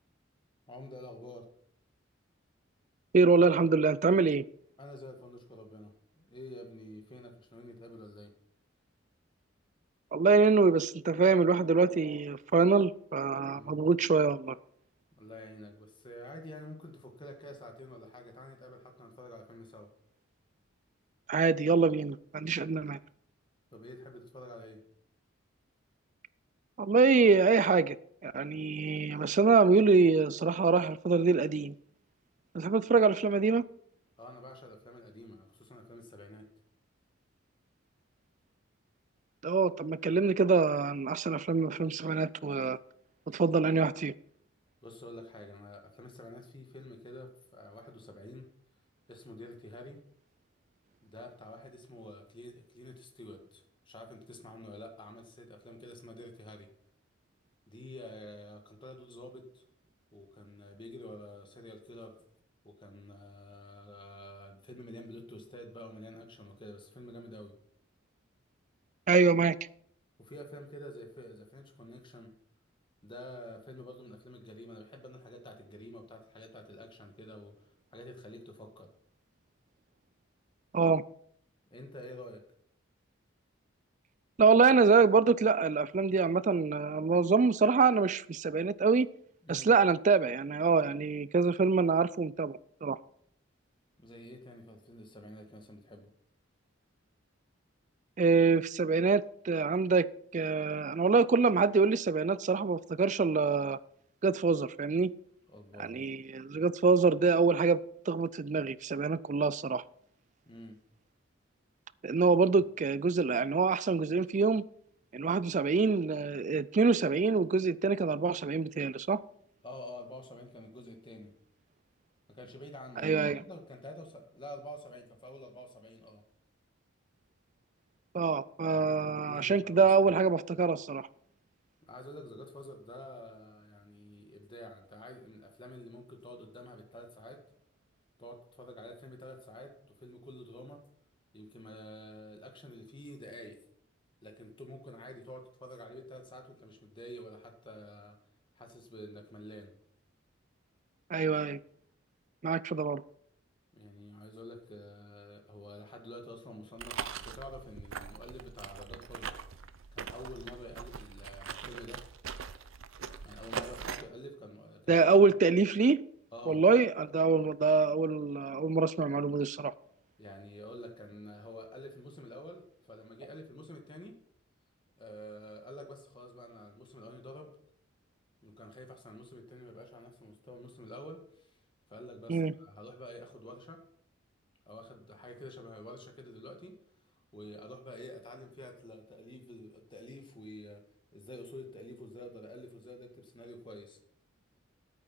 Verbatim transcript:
عمدة، إيه الأخبار؟ خير والله الحمد لله. انت عامل ايه؟ أنا زي الفل نشكر ربنا. إيه يا ابني فينك مش ناويين نتقابل ولا إيه؟ والله ينوي، بس انت فاهم الواحد دلوقتي فاينل فمضغوط شويه والله. الله يعينك، بس عادي يعني ممكن تفك لك كده ساعتين ولا حاجة، تعالى نتقابل حتى نتفرج على فيلم سوا. عادي يلا بينا، ما عنديش ادنى مانع. طب إيه تحب تتفرج على إيه؟ والله اي حاجه يعني، بس انا ميولي صراحه رايح الفتره دي القديم. بتحب تتفرج على افلام قديمه؟ أه أنا بعشق الأفلام القديمة خصوصا أفلام السبعينات. اه طب ما تكلمني كده عن احسن افلام افلام السبعينات و- وتفضل انهي واحد فيهم؟ بص أقول لك حاجة، أنا أفلام السبعينات في فيلم كده في واحد وسبعين اسمه ديرتي هاري. ده بتاع واحد اسمه كلي... كلينت ستيوارت، مش عارف أنت تسمع عنه ولا لأ، عمل سلسلة أفلام كده اسمها ديرتي هاري. دي آه، كان طالع دور ظابط، وكان بيجري ورا سيريال كيلر، وكان آه، فيلم مليان بلوت تويستات بقى ومليان اكشن وكده، بس فيلم جامد قوي. ايوه معاك. وفي افلام كده زي ذا فرنش كونكشن. ده فيلم برضه من افلام الجريمه، انا بحب انا الحاجات بتاعت الجريمه وبتاعت الحاجات بتاعت الاكشن كده، وحاجات اللي تخليك تفكر. اه انت ايه رايك؟ لا والله انا زيك برضو، لا الافلام دي عامه معظم بصراحه انا مش في السبعينات قوي. بس لا انا متابع يعني، اه يعني كذا فيلم انا عارفه ومتابعه بصراحه. زي ايه تاني في الفيلم السبعينات مثلا بتحبه؟ آه، في السبعينات آه، عندك آه، انا والله كل ما حد يقول لي السبعينات صراحه ما بفتكرش الا جاد فازر، فاهمني؟ الله. يعني جاد فازر ده اول حاجه بتخبط في دماغي في السبعينات كلها الصراحه. امم. لان هو برضو جزء، يعني هو احسن جزئين فيهم. يعني واحد وسبعين آه، اتنين وسبعين والجزء الثاني كان اربعة وسبعين بتهيألي صح؟ اه اه اربعة وسبعين كان الجزء التاني، ما كانش بعيد عنه ايوه يعني، ايوه. حتى كان تلاتة وسبعين، لا اربعة وسبعين كان في اول اربعة وسبعين اه. اه يعني كان نزل فعشان في اول كده اول حاجه السبعينات. بفتكرها الصراحه. عايز اقول لك ذا جاد فازر ده يعني ابداع، انت عايز من الافلام اللي ممكن تقعد قدامها بالثلاث ساعات، تقعد تتفرج عليها فيلم ثلاث ساعات وفيلم كله دراما. يمكن ما الاكشن اللي فيه دقايق، لكن انت ممكن عادي تقعد تتفرج عليه بالثلاث ساعات وانت مش متضايق ولا حتى حاسس بانك ملان. ايوه ايوه معاك في ده برضه. يعني عايز اقول لك آه، هو لحد دلوقتي اصلا مصنف. كنت تعرف ان المؤلف بتاع ذا جاد فازر كان اول مره يألف الفيلم ده؟ يعني اول مره في حياته يألف كان ده كان اول تاليف ليه. اه والله. والله ده اول ده اول اول مره اسمع المعلومه دي الصراحه. يعني اقول لك كان هو الف الموسم الاول، فلما جه الف الموسم الثاني آه قال لك بس خلاص بقى انا الموسم الاولاني ضرب، وكان خايف احسن الموسم الثاني ما يبقاش على نفس مستوى الموسم الاول. فقال لك بس امم. أنا هروح بقى ايه اخد ورشه، او اخد حاجه كده شبه ورشه كده دلوقتي، واروح بقى ايه اتعلم فيها التاليف التاليف وازاي اصول التاليف وازاي اقدر الف وازاي اقدر اكتب سيناريو كويس.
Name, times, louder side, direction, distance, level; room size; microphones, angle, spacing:
voice 1, 0.7-1.4 4.8-8.3 13.5-13.8 15.1-19.9 23.7-24.8 34.2-36.4 44.8-48.5 49.1-50.0 51.0-56.7 57.7-59.6 60.1-62.1 62.6-67.5 70.2-72.3 73.0-78.9 81.7-82.4 89.4-89.7 94.0-96.1 105.5-106.0 110.4-110.8 119.6-121.3 122.3-126.2 128.7-130.1 131.9-137.4 138.2-140.8 141.3-143.6 144.2-148.2 148.5-149.7 153.7-159.3 159.9-162.0 163.2-165.3 166.3-166.6 170.2-174.1 175.0-177.5 178.4-181.6 181.9-183.8 184.7-186.7 187.3-190.8 191.1-194.0, left 1 dB, 25° left, 1.7 m, -48 dB
voice 2, 3.1-4.4 10.1-14.5 21.3-23.0 26.8-28.0 28.2-31.7 32.5-33.6 39.4-42.8 43.3-44.1 69.1-69.6 80.7-81.0 84.4-89.1 89.5-93.0 98.2-103.8 104.2-105.1 105.8-107.8 108.1-109.8 112.0-114.6 115.1-119.2 123.0-123.4 128.1-131.1 151.1-151.6 152.4-153.0 164.9-166.0 166.5-169.7 182.3-182.5, right 4 dB, 40° right, 0.4 m, -25 dB
sound 1, 156.8-164.0, right 6 dB, 85° right, 0.6 m, -42 dB
9.8 x 8.9 x 5.7 m
head